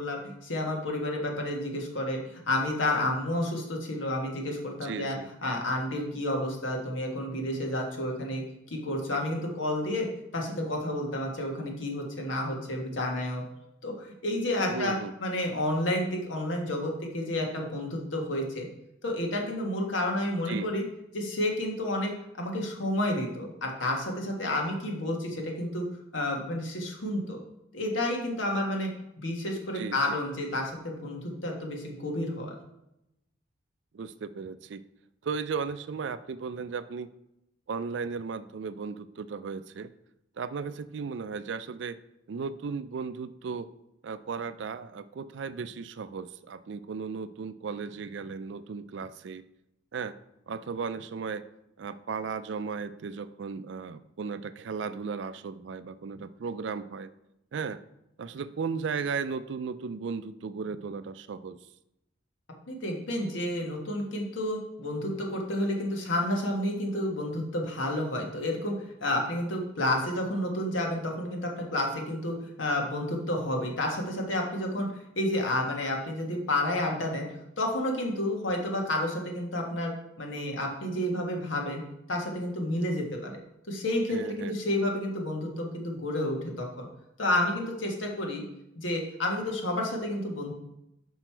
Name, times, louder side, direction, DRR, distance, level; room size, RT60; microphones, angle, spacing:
voice 1, 0.0-5.2 5.4-8.4 8.7-10.1 10.3-13.4 13.8-18.7 19.0-20.8 21.1-22.1 22.4-25.8 26.1-27.4 27.7-28.9 29.2-32.5 62.7-77.3 77.6-81.8 82.1-83.4 83.7-86.9 87.2-88.4 88.7-90.5, left 1 dB, 85° left, 1 dB, 1.5 m, -30 dB
voice 2, 4.8-5.3 14.7-15.1 20.5-20.7 29.7-30.2 33.9-34.8 35.2-37.1 37.7-39.9 40.4-42.0 42.3-43.7 44.0-49.4 49.9-50.2 50.5-51.5 51.8-57.1 57.5-57.8 58.2-61.6 84.1-84.5, right 5 dB, 70° right, 14 dB, 0.4 m, -35 dB
6.0 x 5.5 x 4.5 m, 0.84 s
head